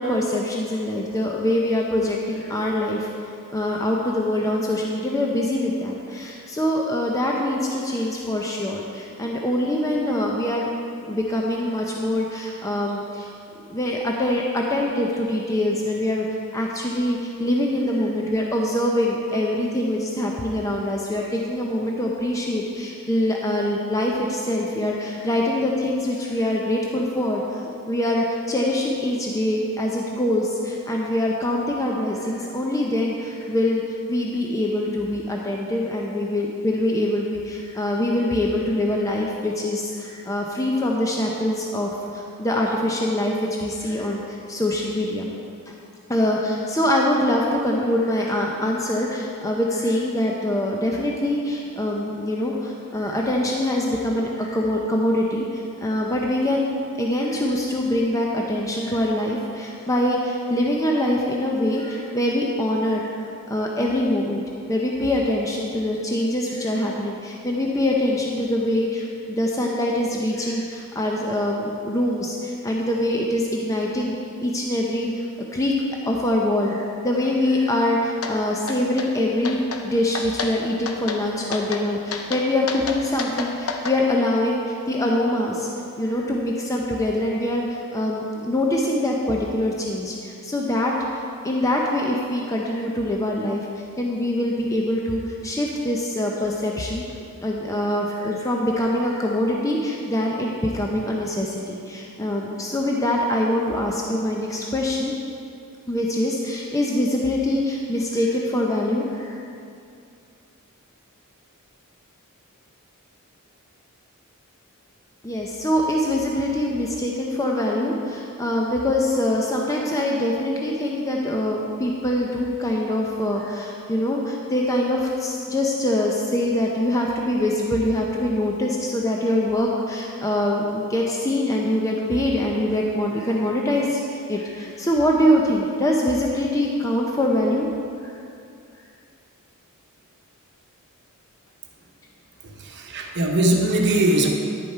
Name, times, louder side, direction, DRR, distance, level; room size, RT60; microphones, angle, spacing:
voice 1, 0.0-3.1 3.5-10.7 11.1-13.3 13.7-16.3 16.5-33.8 34.1-45.3 45.7-45.8 46.1-63.2 63.5-74.1 74.4-75.2 75.5-75.7 76.1-85.7 86.0-97.0 97.4-105.1 105.9-109.4 115.2-137.7 138.0-138.1, left 1 dB, 15° left, -2 dB, 0.6 m, -24 dB
sound 1, 78.2-78.3 78.7-79.1 79.4-79.8 80.1-80.5 80.9-81.2 81.5-81.8 82.1-84.0, left 5 dB, 70° left, 0.7 m, -29 dB
voice 2, 142.4-144.3, right 1 dB, 50° right, 1 dB, 1.0 m, -21 dB
10.5 x 6.9 x 4.5 m, 2.5 s
head